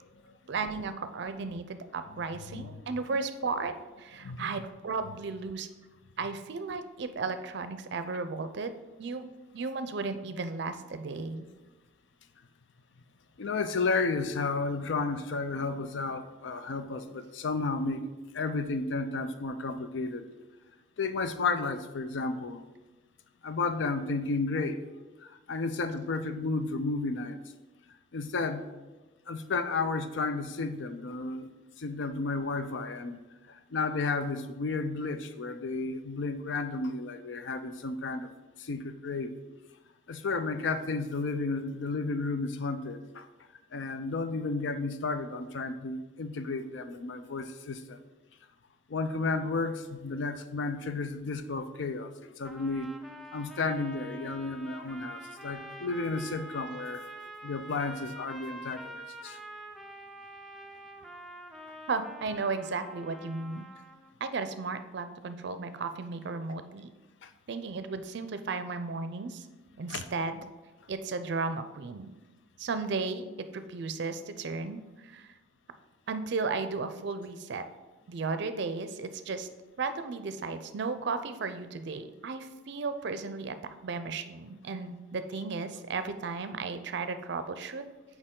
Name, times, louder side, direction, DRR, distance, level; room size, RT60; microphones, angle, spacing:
voice 1, 0.5-5.7 6.2-11.5 61.9-63.7 64.2-66.9 67.5-69.5 69.8-70.5 70.9-72.1 72.6-75.4 76.1-77.6 78.1-79.5 79.8-87.8, right 4 dB, 60° right, 10 dB, 0.5 m, -35 dB
voice 2, 13.4-18.1 18.3-20.3 21.0-22.6 23.4-24.8 25.2-27.4 28.1-28.6 29.3-31.5 31.8-33.2 33.5-38.3 38.6-39.3 40.1-43.3 43.7-48.0 48.9-52.1 52.4-52.9 53.3-57.1 57.4-59.4 67.2-67.3 69.9-70.0, left 3 dB, 70° left, 10 dB, 0.5 m, -32 dB
sound 1, 52.4-64.1, right 1 dB, ahead, 0.4 m, -46 dB
6.5 x 4.8 x 3.7 m, 1.2 s
head